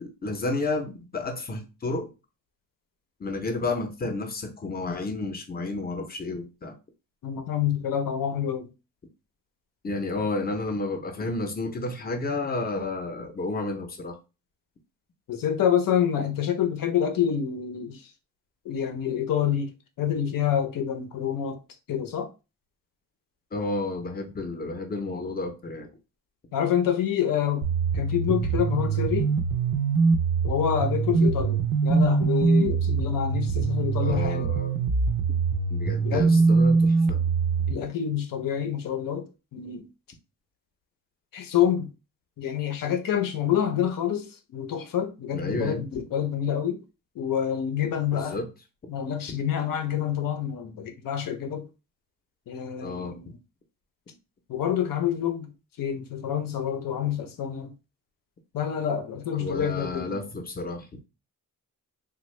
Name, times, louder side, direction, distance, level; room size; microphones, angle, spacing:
voice 1, 0.0-2.1 3.2-6.7 9.8-14.2 23.5-25.9 34.0-34.7 35.7-37.2 45.3-45.8 48.1-48.5 52.8-53.2 59.4-60.9, left 2 dB, 25° left, 0.6 m, -31 dB
voice 2, 7.2-8.7 15.3-18.0 18.6-19.7 20.0-21.6 21.9-22.3 26.5-27.7 27.9-29.3 30.4-34.5 36.0-36.4 37.7-39.8 41.3-41.9 42.4-46.8 47.2-48.4 48.9-51.7 52.5-53.4 54.5-55.5 55.8-57.7 58.5-60.2, left 9 dB, 70° left, 0.7 m, -27 dB
sound 1, 27.6-37.7, right 4 dB, 70° right, 0.5 m, -23 dB
3.5 x 2.2 x 3.1 m
wide cardioid pair, 160°, 35 cm